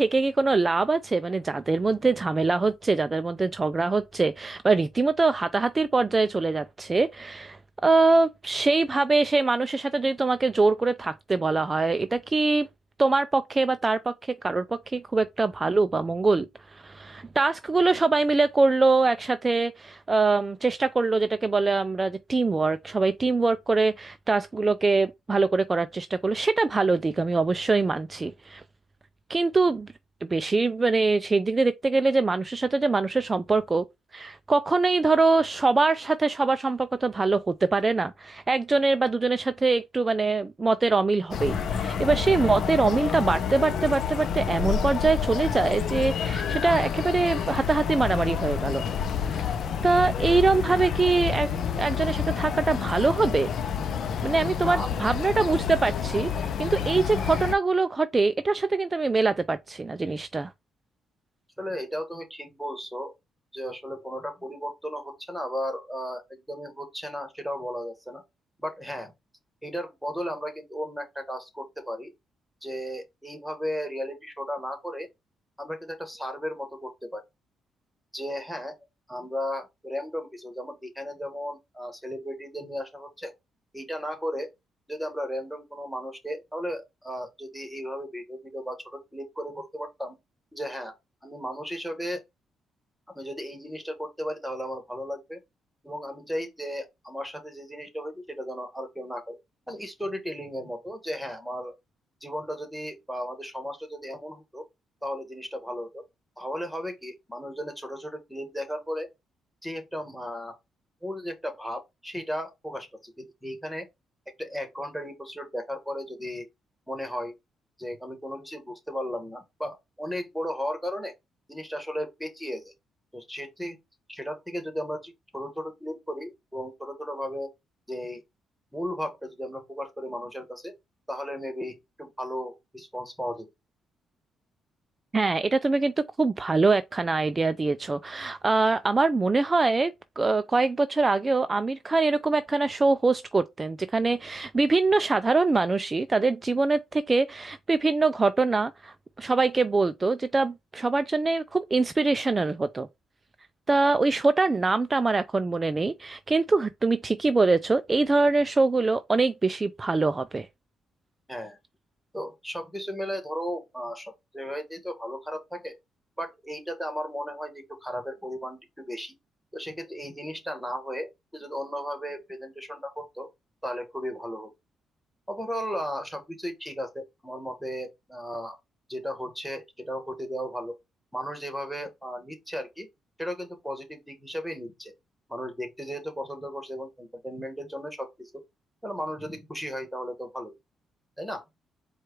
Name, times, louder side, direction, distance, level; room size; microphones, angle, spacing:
voice 1, 0.0-12.7 13.0-28.6 29.3-29.9 30.2-33.8 34.1-48.8 49.3-49.5 49.8-51.5 51.8-53.5 54.2-60.5 135.1-135.9 136.2-152.9 153.7-160.5, right 3 dB, 25° right, 0.3 m, -24 dB
sound 1, 41.3-57.6, left 7 dB, 65° left, 0.6 m, -29 dB
voice 2, 61.6-63.1 63.5-68.2 68.6-69.1 69.6-72.1 72.6-75.1 75.6-77.2 78.1-78.8 79.1-83.3 83.7-84.5 84.9-90.2 90.5-91.0 91.2-92.2 93.1-95.4 95.8-99.4 99.7-101.7 102.2-104.6 105.0-106.0 106.4-109.1 109.6-110.6 111.0-113.9 114.4-116.5 116.9-117.3 117.8-121.1 121.5-122.7 123.1-123.8 124.1-127.5 127.9-128.2 128.7-130.7 131.1-133.5 161.3-161.6 162.1-165.8 166.2-169.1 169.5-173.3 173.6-174.5 175.3-178.6 178.9-180.8 181.1-182.9 183.2-184.9 185.3-188.4 188.8-190.5 191.2-191.4, equal, ahead, 1.4 m, -35 dB
4.5 x 2.4 x 4.6 m
cardioid pair, 90°, 0 cm